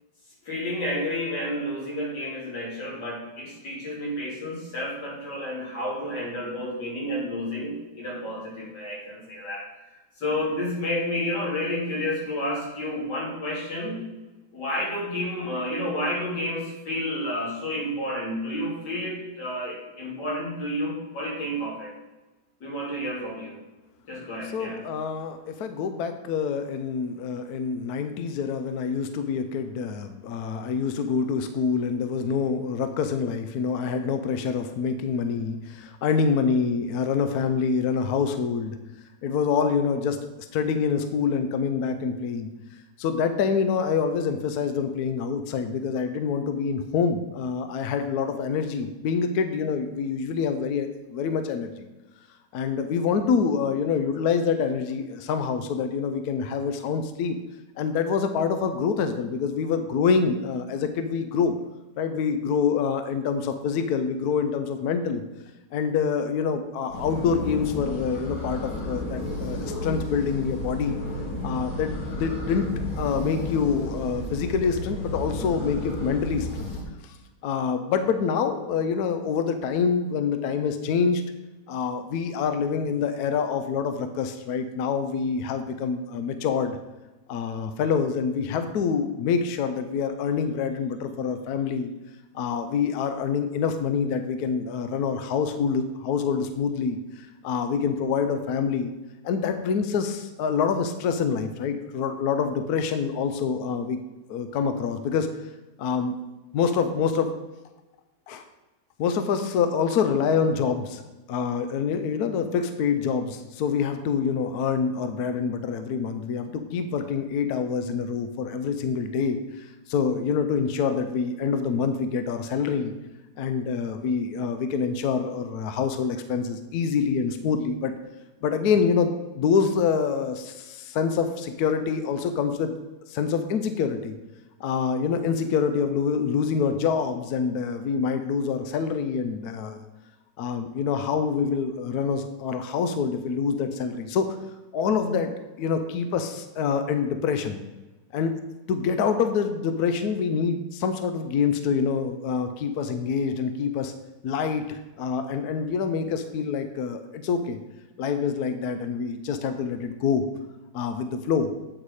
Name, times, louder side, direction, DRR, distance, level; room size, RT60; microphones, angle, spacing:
voice 1, 0.4-14.0 14.5-21.9 22.6-23.6 24.1-24.8, left 1 dB, 85° left, -4 dB, 2.8 m, -30 dB
voice 2, 24.5-38.8 39.2-42.5 43.0-51.8 52.5-57.4 57.8-61.5 62.0-65.2 65.7-71.0 71.4-72.7 73.0-76.7 77.0-77.2 77.4-81.2 81.7-86.8 87.3-91.9 92.3-98.9 99.2-104.0 104.3-105.3 105.8-106.1 106.5-107.3 108.3-108.4 109.0-111.0 111.3-122.9 123.4-127.9 128.4-132.8 133.1-134.2 134.6-139.8 140.4-144.3 144.7-145.3 145.6-147.6 148.1-148.3 148.7-153.9 154.2-157.6 158.0-160.3 160.7-161.5, left 6 dB, 70° left, 8 dB, 1.0 m, -26 dB
sound 1, 66.9-76.8, left 1 dB, 55° left, 1.8 m, -32 dB
8.8 x 4.1 x 4.8 m, 1.1 s
omnidirectional pair, 1.8 m